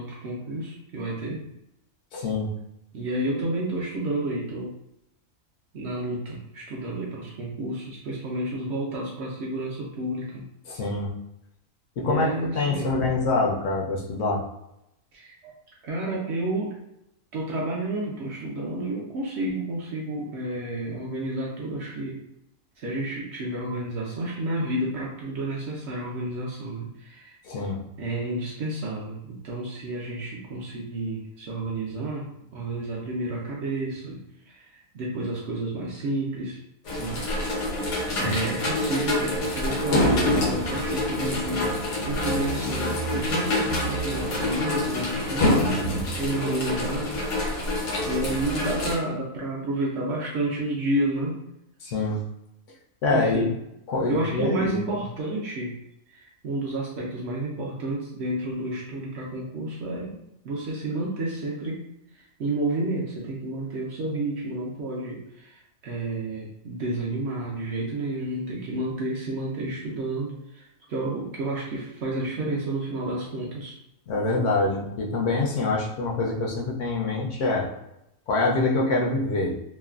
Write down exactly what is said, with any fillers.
outro concurso que vai ter. Sim. E aí eu também tô estudando aí, tô na luta, estudando aí para os concursos, principalmente os voltados para a segurança pública. Sim. E como é que tu tem se organizado, cara, para estudar? Cara, eu tô trabalhando, tô estudando e eu consigo, consigo é, organizar tudo. Acho que se a gente tiver organização, acho que na vida para tudo é necessária a organização, né? Sim. É indispensável. Então, se a gente conseguir se organizar, organizar primeiro a cabeça, depois as coisas mais simples, é possível buscar uma organização para que a gente e aí dá pra, dá pra aproveitar bastante os dias, né? Sim. É, e, co- Eu acho que o mais e- importante, um dos aspectos mais importantes dentro do estudo para concurso é você se manter sempre em movimento. Você tem que manter o seu ritmo, não pode eh, desanimar de jeito nenhum, tem que manter, se manter estudando, porque é o que eu acho que faz a diferença no final das contas. É verdade. E também, assim, eu acho que uma coisa que eu sempre tenho em mente é qual é a vida que eu quero viver.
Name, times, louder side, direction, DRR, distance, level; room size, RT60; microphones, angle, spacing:
voice 1, 0.0-1.4 2.9-4.7 5.7-10.4 12.0-13.0 15.1-15.5 15.8-16.8 17.3-22.2 22.8-27.3 28.0-36.6 37.0-37.6 38.2-47.7 48.1-51.4 53.1-53.5 54.1-55.7 56.1-61.8 62.1-73.8, right 1 dB, 65° right, -3 dB, 0.7 m, -31 dB
voice 2, 2.1-2.5 10.7-11.1 12.0-14.4 27.4-27.8 38.1-38.4 51.8-52.2 53.0-53.5 53.9-54.7 74.1-77.7 78.3-79.5, left 3 dB, 70° left, -1 dB, 0.8 m, -25 dB
Rainwater down pipe, 36.9-48.9, left 1 dB, 85° left, 1.3 m, -26 dB
3.1 x 2.1 x 2.3 m, 0.84 s
omnidirectional pair, 1.5 m